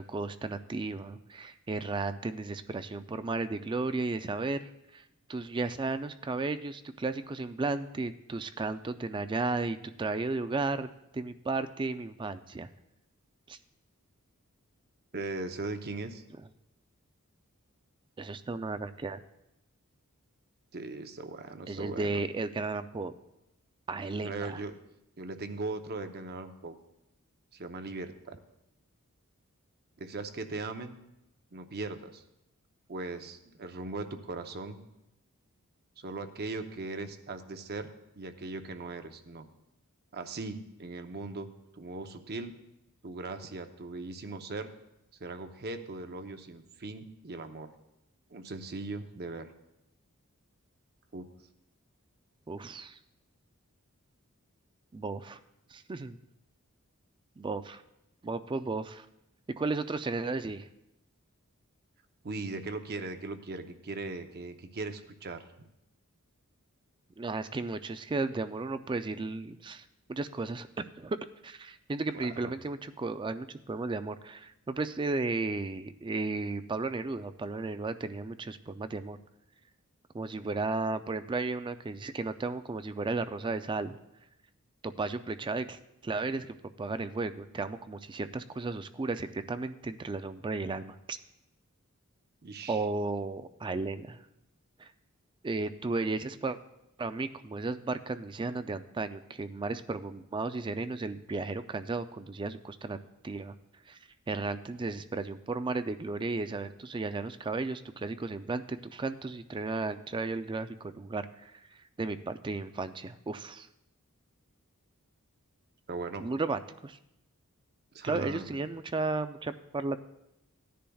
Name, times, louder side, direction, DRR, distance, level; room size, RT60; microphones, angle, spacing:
voice 1, 0.0-5.0 5.3-12.7 13.5-13.6 18.2-19.2 21.7-23.1 23.9-24.6 52.5-53.0 54.9-55.4 55.7-56.2 57.4-57.8 58.2-59.1 59.6-60.7 67.2-69.8 70.1-71.2 71.4-79.2 80.1-84.0 84.8-91.2 92.7-94.2 94.8-94.9 95.4-96.6 97.0-103.0 103.2-103.5 103.9-104.0 104.3-111.5 112.0-113.7 116.2-117.0 118.0-120.0, right 3 dB, 20° right, 11 dB, 0.4 m, -34 dB
voice 2, 15.1-16.2 20.7-22.2 24.2-24.8 25.2-26.8 27.5-28.3 30.0-31.0 31.5-32.2 32.9-34.8 36.0-37.9 38.2-39.4 40.1-42.5 43.0-44.7 45.2-47.7 48.3-49.5 51.1-51.3 62.2-65.7 72.1-72.5 92.4-92.8 115.9-116.3 117.9-118.5, right 3 dB, 45° right, 7 dB, 0.7 m, -39 dB
17.0 x 10.0 x 2.3 m, 0.86 s
head